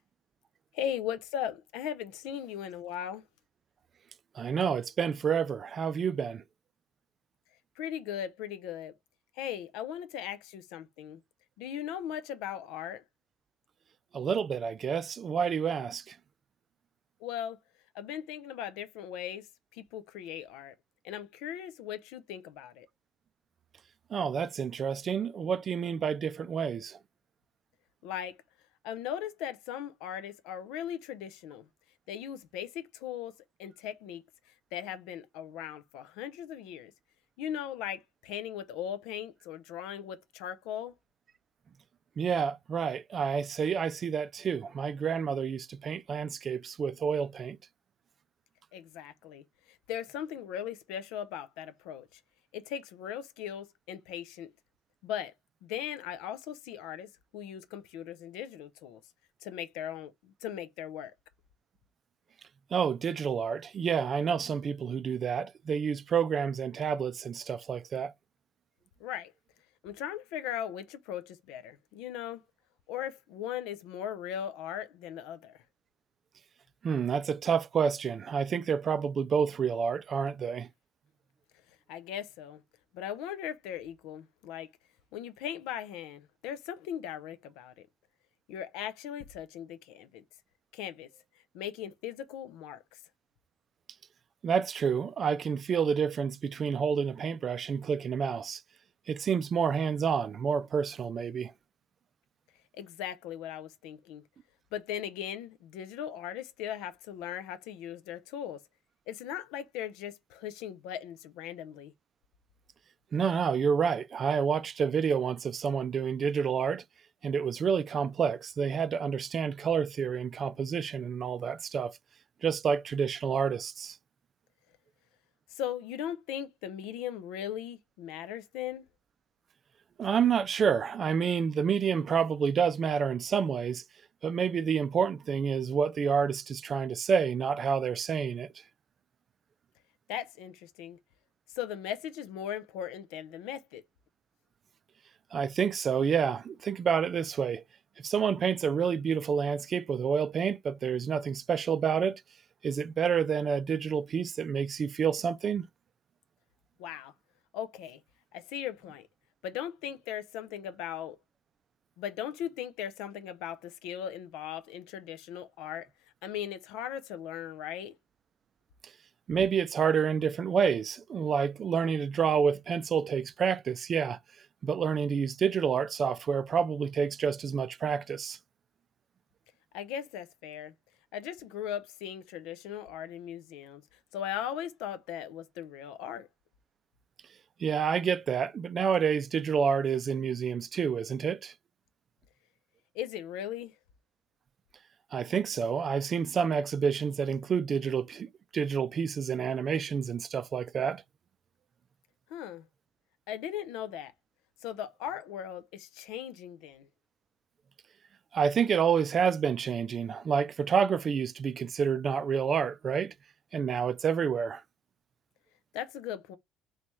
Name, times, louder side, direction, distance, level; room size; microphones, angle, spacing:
voice 1, 0.7-3.2 7.8-8.9 9.4-11.2 11.6-13.0 17.2-17.6 17.9-19.5 19.7-20.7 21.0-22.9 28.0-28.3 28.8-31.7 32.1-33.3 33.6-34.2 34.7-36.9 37.4-40.9 48.7-52.2 52.5-54.5 55.0-55.3 55.6-59.0 59.4-61.1 69.0-69.3 69.8-72.4 72.9-75.6 81.9-82.6 82.9-84.7 85.1-87.9 88.5-90.2 90.7-91.1 91.5-93.0 102.7-104.2 104.7-108.6 109.1-111.9 125.5-128.9 140.1-141.0 141.5-143.8 156.8-157.1 157.5-158.0 158.3-159.1 159.4-161.2 162.0-165.9 166.2-167.9 179.7-180.7 181.1-183.8 184.1-186.3 192.9-193.7 202.3-202.7 203.3-204.1 204.6-206.9 215.7-216.4, left 10 dB, 70° left, 0.4 m, -38 dB
voice 2, 4.4-6.4 14.1-16.1 24.1-27.0 42.2-47.6 62.7-68.1 76.8-80.7 94.4-98.6 99.1-101.5 113.1-116.8 117.2-122.0 122.4-124.0 130.0-133.8 134.2-138.5 145.3-147.6 148.0-152.2 152.6-155.7 169.3-174.2 174.6-178.4 187.6-191.5 195.1-201.0 208.3-213.1 213.5-214.6, right 7 dB, 45° right, 0.4 m, -29 dB
3.1 x 2.9 x 3.4 m
hypercardioid pair, 55°, 0 cm